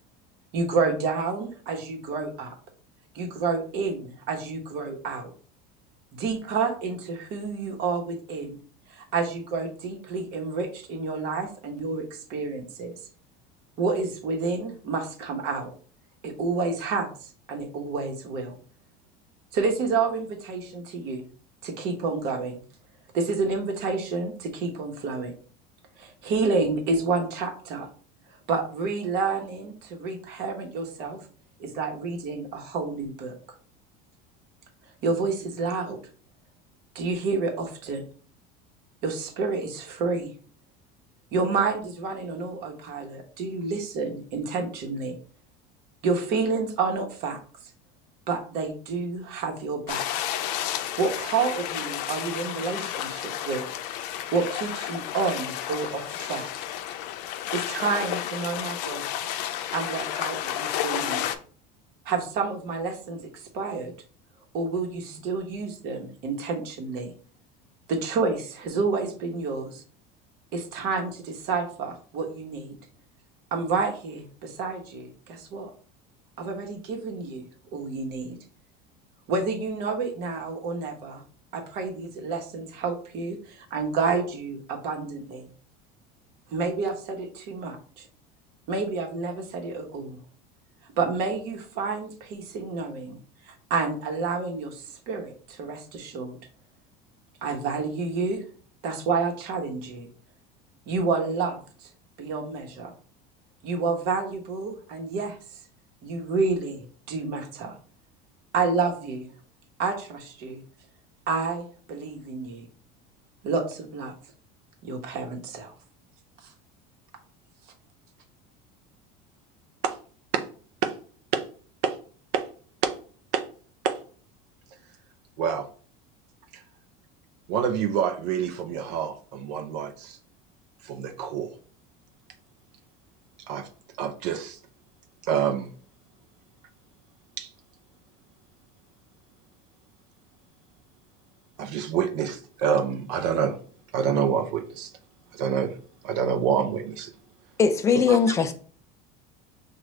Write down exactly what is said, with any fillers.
You grow down as you grow up. You grow in as you grow out. Deeper into who you are within as you grow deeply enriched in your life and your experiences. What is within must come out. It always has and it always will. So this is our invitation to you to keep on going. This is an invitation to keep on flowing. Healing is one chapter, but relearning to reparent yourself is like reading a whole new book. Your voice is loud. Do you hear it often? Your spirit is free. Your mind is running on autopilot. Do you listen intentionally? Your feelings are not facts, but they do have your back. What part of you are you in relationship with? What keeps you on or off track? It's time to know my voice and let out. Have some of my lessons expired, or will you still use them intentionally? The choice has always been yours. It's time to decipher what you need. I'm right here beside you. Guess what? I've already given you all you need. Whether you know it now or never, I pray these lessons help you and guide you abundantly. Maybe I've said it too much. Maybe I've never said it at all. But may you find peace in knowing and allowing your spirit to rest assured. I value you. That's why I challenge you. You are loved beyond measure. You are valuable, and yes, you really do matter. I love you. I trust you. I believe in you. Lots of love. Your parent self. Wow. One of you write really from your heart and one writes from their core. I've, I've just, um, I've just witnessed, um, I don't know, I don't know what I've witnessed. I don't know, I don't know what I'm witnessing. It's really interesting.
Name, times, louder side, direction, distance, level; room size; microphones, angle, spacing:
voice 1, 0.5-2.5 3.1-5.3 6.2-8.6 8.9-12.9 13.8-15.7 16.2-18.6 19.5-21.2 21.6-22.5 23.1-25.4 26.0-27.9 28.5-31.2 31.6-33.3 35.0-36.0 36.9-38.0 39.0-40.3 41.3-45.1 46.0-47.4 48.3-50.1 51.0-53.6 54.3-56.5 57.5-59.0 59.7-61.3 62.0-63.9 64.5-67.1 67.9-69.8 70.5-72.8 73.5-75.7 76.4-77.4 77.7-78.4 79.3-81.2 81.5-85.5 86.5-88.1 88.7-90.2 91.0-93.2 93.4-96.4 97.4-98.4 98.8-100.1 100.9-101.9 102.2-102.9 103.6-105.6 106.0-107.8 108.5-109.3 109.8-110.6 111.3-112.6 113.4-114.1 114.8-115.7 116.4-116.5, right 4 dB, 50° right, 1.1 m, -29 dB
sound 1, 49.9-61.4, left 11 dB, 80° left, 0.5 m, -32 dB
voice 2, 125.4-125.7 127.5-130.2 130.8-131.5 133.5-133.7 134.0-134.6 135.3-135.7 137.4-137.5 141.6-143.6 143.9-144.9 145.3-145.7 146.0-147.1 147.9-148.4, right 7 dB, 80° right, 0.6 m, -26 dB
voice 3, 147.6-148.5, left 6 dB, 15° left, 0.3 m, -20 dB
6.0 x 2.4 x 3.2 m
cardioid pair, 165°, 21 cm